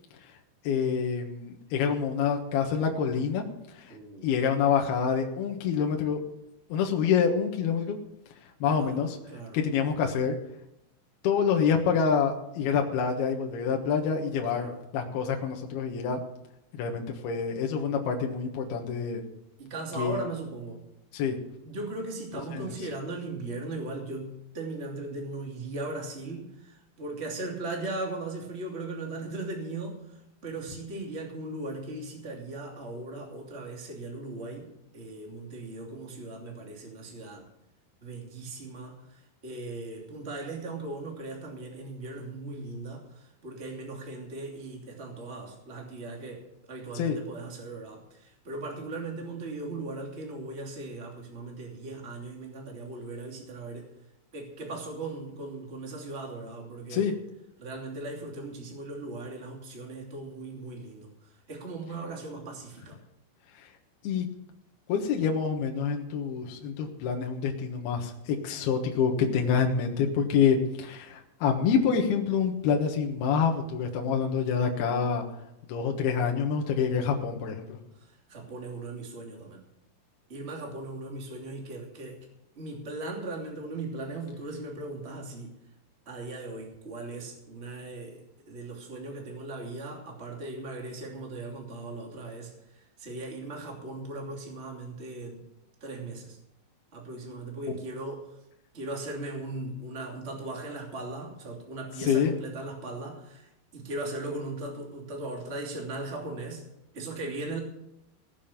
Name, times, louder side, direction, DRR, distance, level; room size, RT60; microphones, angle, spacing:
voice 1, 0.6-3.5 3.7-3.9 4.2-6.2 6.7-8.0 8.6-9.2 9.5-10.4 11.2-14.7 14.9-16.2 16.8-19.2 20.0-20.2 21.1-21.4 22.5-22.7 46.9-47.2 56.9-57.1 64.0-64.3 64.9-75.2 75.7-77.8 102.0-102.3, left 6 dB, 70° left, 2 dB, 3.0 m, -27 dB
voice 2, 3.9-4.3 8.7-9.0 9.3-9.6 14.5-14.8 19.6-20.8 21.6-37.5 38.0-46.4 46.7-53.9 54.3-57.1 57.6-63.0 78.0-79.6 80.3-82.3 82.6-85.6 86.1-95.5 95.8-96.4 96.9-98.4 98.7-106.7 106.9-107.6, right 2 dB, 20° right, 1 dB, 2.1 m, -38 dB
17.5 x 7.3 x 7.2 m, 0.83 s
omnidirectional pair, 5.3 m